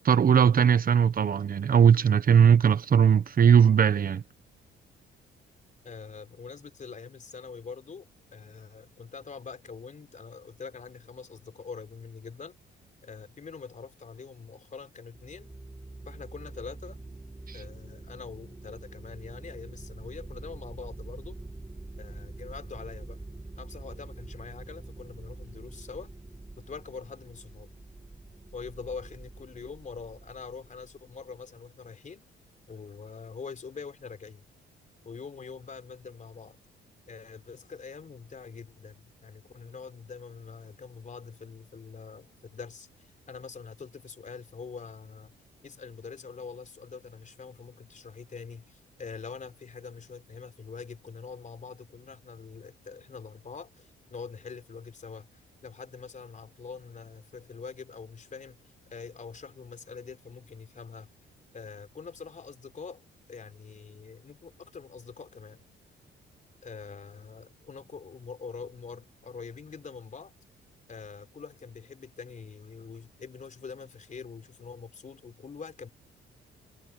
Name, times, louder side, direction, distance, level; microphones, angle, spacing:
voice 1, 0.0-4.2 17.5-17.6, right 7 dB, 45° right, 1.3 m, -20 dB
voice 2, 5.8-12.6 13.0-15.5 16.0-17.0 17.5-21.4 22.0-23.2 23.6-26.1 26.6-27.7 28.5-32.2 32.7-34.4 35.0-36.6 37.1-45.3 45.6-61.1 61.5-65.6 66.6-70.3 70.9-75.9, left 5 dB, 40° left, 4.2 m, -44 dB
sound 1, 15.1-31.4, right 2 dB, 15° right, 4.5 m, -45 dB
cardioid pair, 90°, 20 cm